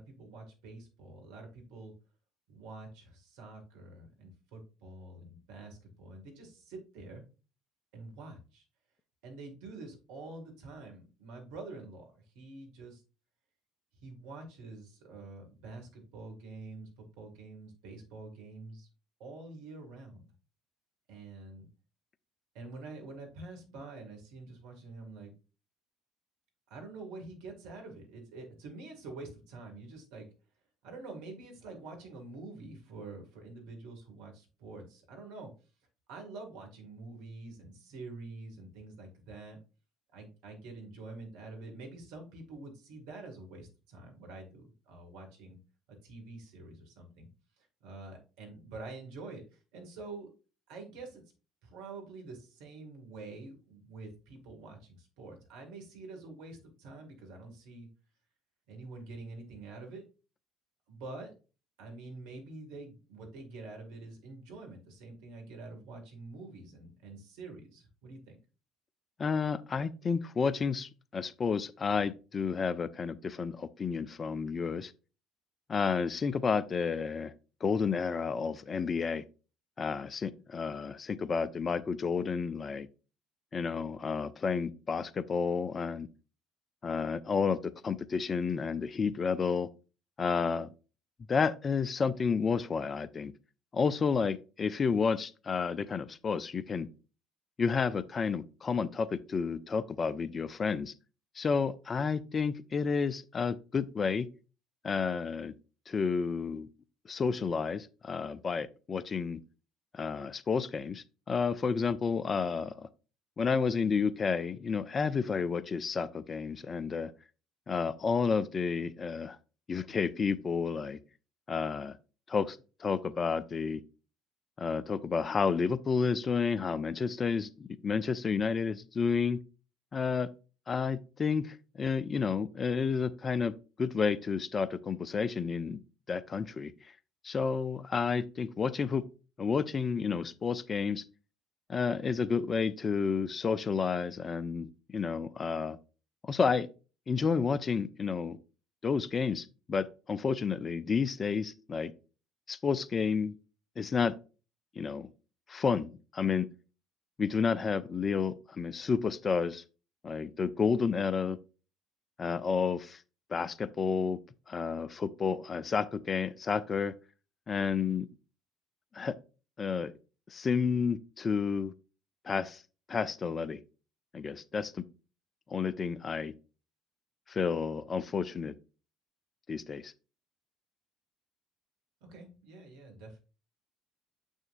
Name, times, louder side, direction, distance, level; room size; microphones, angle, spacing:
voice 1, 0.0-1.9 2.5-7.2 7.9-8.7 9.2-13.0 14.0-18.9 19.2-20.3 21.1-21.7 22.5-25.3 26.7-30.3 30.8-35.5 36.1-39.6 40.1-45.6 45.9-47.3 47.6-50.3 50.7-51.2 51.6-57.9 58.7-60.1 60.9-61.3 61.8-68.4 182.0-183.2, right 3 dB, 70° right, 2.1 m, -47 dB
voice 2, 69.2-74.9 75.7-77.3 77.6-79.2 79.8-82.9 83.5-86.1 86.8-89.7 90.2-90.7 91.3-93.3 93.7-96.9 97.6-100.9 101.4-104.3 104.8-105.5 105.9-106.7 107.1-109.4 109.9-112.9 113.4-117.1 117.7-119.4 119.7-121.0 121.5-122.0 122.3-123.8 124.6-129.4 129.9-130.3 130.7-135.8 136.1-136.7 137.2-139.0 139.4-141.0 141.7-145.8 146.2-146.7 147.1-148.4 148.8-151.9 152.5-153.3 153.8-154.1 154.8-155.1 155.5-156.5 157.2-159.6 160.0-161.4 162.2-163.0 163.3-164.2 164.5-166.9 167.5-168.1 168.9-169.1 169.6-169.9 170.3-171.7 172.2-172.6 172.9-173.6 174.1-174.8 175.5-176.3 177.3-178.5 179.5-179.9, left 5 dB, 35° left, 0.5 m, -31 dB
7.2 x 6.3 x 2.6 m
figure-of-eight pair, 55°, 0 cm